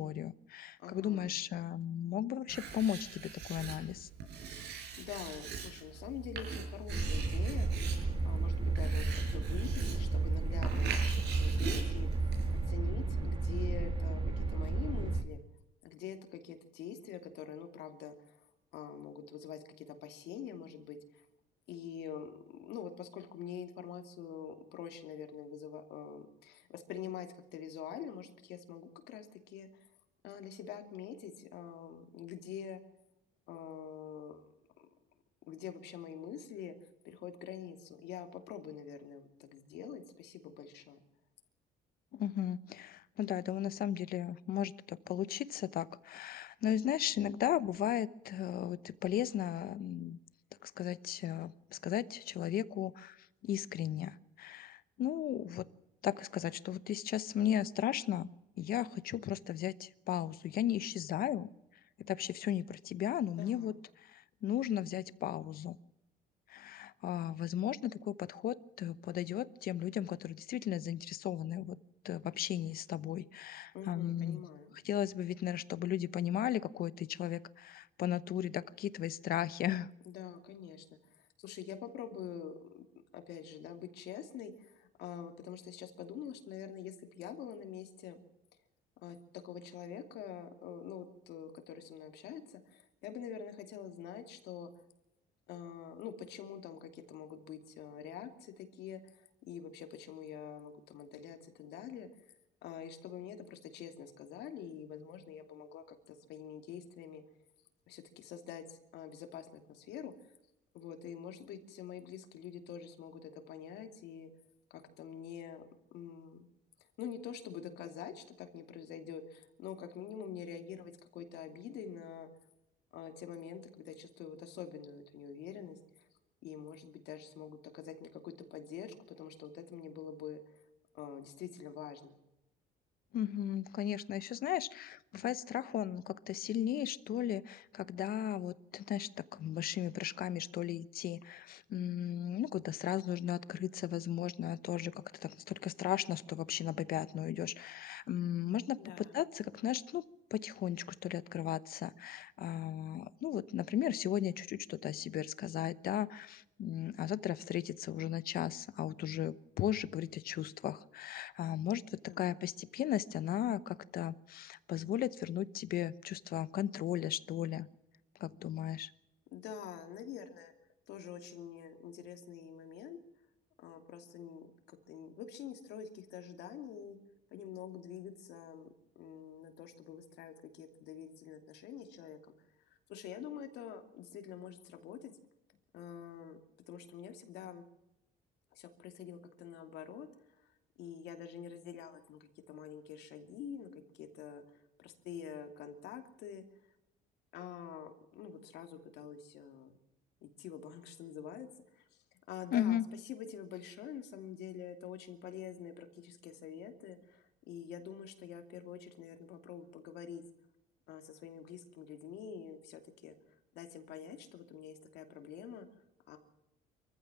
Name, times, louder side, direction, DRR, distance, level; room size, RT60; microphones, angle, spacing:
voice 1, 0.0-4.1 42.1-50.2 50.6-55.6 56.0-58.3 58.6-61.5 62.1-63.7 64.0-65.8 66.5-71.8 72.0-74.4 74.8-79.9 133.1-150.0 150.3-167.7 168.2-168.9 202.5-202.9, left 11 dB, 60° left, 16 dB, 1.0 m, -36 dB
voice 2, 0.8-1.3 5.0-7.8 8.2-12.1 12.5-15.4 15.8-21.2 21.7-29.9 30.2-32.8 33.5-34.5 34.8-34.9 35.5-36.8 37.0-41.0 63.4-63.7 73.7-74.8 80.1-80.9 81.1-82.8 83.1-88.2 89.0-94.7 95.5-102.1 102.6-107.2 107.9-110.1 110.7-114.3 114.7-115.6 115.9-116.5 117.0-122.3 122.9-126.1 126.4-130.4 130.9-132.1 148.8-149.2 162.1-162.4 169.3-170.5 170.9-173.0 173.6-177.0 177.3-182.2 182.7-185.1 185.7-186.4 186.7-187.7 188.5-190.1 190.8-194.4 194.8-196.4 197.3-199.8 200.2-201.5 201.8-201.9 202.3-202.8 203.0-210.2 210.9-213.1 213.5-215.7 216.1-216.2, left 8 dB, 80° left, 6 dB, 2.8 m, -46 dB
Writing, 2.5-12.7, right 5 dB, 85° right, 6.3 m, -43 dB
sound 1, 6.9-15.2, right 3 dB, 30° right, 2.4 m, -32 dB
24.0 x 15.0 x 7.4 m, 0.90 s
cardioid pair, 110°, 17 cm